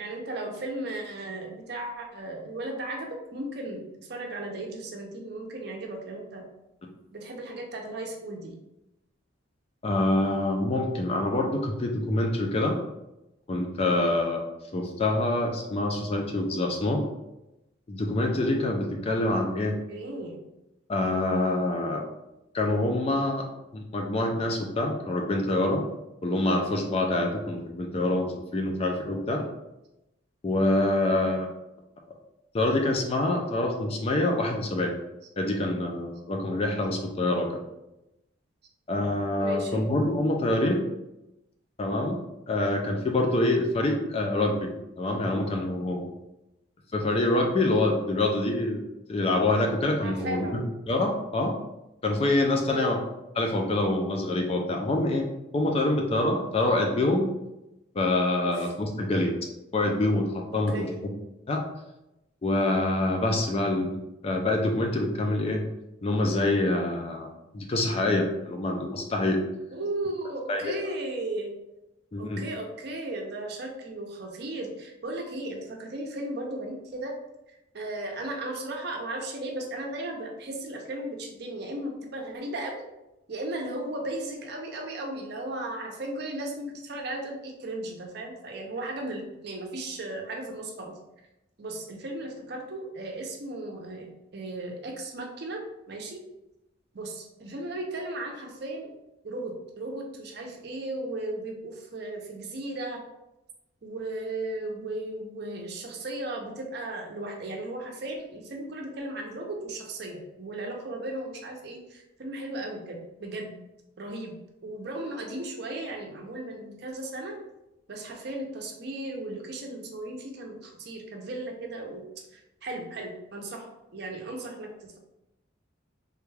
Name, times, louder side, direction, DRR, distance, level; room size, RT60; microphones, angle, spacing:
voice 1, 0.0-6.4 7.1-8.5 14.0-14.1 19.9-20.4 29.3-29.5 39.4-39.8 50.0-50.7 52.7-52.9 58.4-58.7 60.7-61.0 69.7-71.5 72.2-77.1 77.7-82.8 83.3-90.9 91.6-96.2 96.9-98.9 99.2-103.0 103.8-113.5 114.0-114.3 114.6-117.4 117.9-122.0 122.3-123.7 123.9-125.0, right 2 dB, 55° right, 1 dB, 0.6 m, -36 dB
voice 2, 9.8-12.8 13.5-14.4 14.7-17.0 17.9-19.8 20.9-22.0 22.5-23.5 23.7-25.8 26.2-29.4 30.4-31.5 32.5-34.9 35.4-37.6 38.9-40.8 41.8-42.2 42.5-44.7 45.0-46.1 46.9-48.8 49.1-50.6 50.9-51.6 52.0-53.0 53.4-55.3 55.5-57.3 57.9-59.4 59.7-60.9 61.5-61.6 62.4-65.6 66.0-67.3 67.5-69.4 70.5-70.7 72.1-72.4, left 2 dB, 30° left, 2 dB, 0.3 m, -26 dB
3.4 x 2.3 x 3.2 m, 0.93 s
head